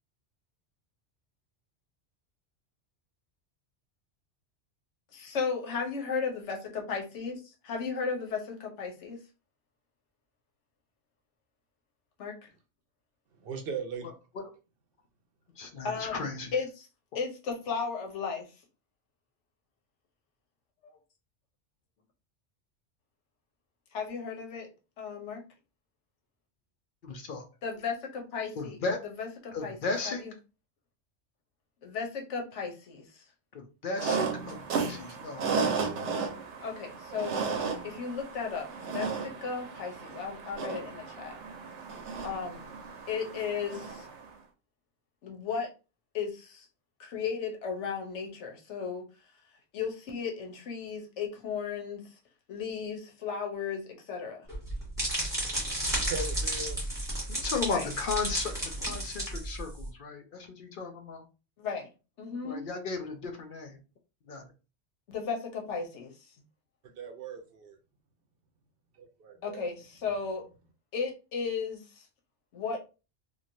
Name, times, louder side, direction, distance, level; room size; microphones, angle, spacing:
voice 1, 5.1-9.2 12.2-12.5 15.8-16.2 16.5-16.7 17.1-18.5 23.9-24.7 25.0-25.4 27.6-30.4 31.8-33.2 36.6-37.4 37.8-41.4 42.2-42.6 43.1-44.1 45.2-45.7 46.1-46.7 47.0-49.0 49.7-52.0 52.5-54.5 57.6-57.9 61.6-61.9 62.2-62.6 65.1-66.1 69.4-70.5 70.9-72.1 72.5-72.8, left 5 dB, 85° left, 1.1 m, -35 dB
voice 2, 13.4-14.1 55.8-56.9 66.8-67.8 69.0-69.7, right 4 dB, 60° right, 0.7 m, -39 dB
voice 3, 14.0-14.5 15.6-16.6 27.0-27.4 28.5-29.0 29.5-30.2 33.5-35.8 57.3-58.6 58.9-61.2 62.4-63.8 64.3-64.4, left 4 dB, 55° left, 0.7 m, -35 dB
sound 1, 34.0-44.3, right 5 dB, 85° right, 0.9 m, -34 dB
pouring soda, 54.5-59.9, right 1 dB, 5° right, 1.6 m, -32 dB
3.0 x 2.5 x 2.6 m
omnidirectional pair, 1.2 m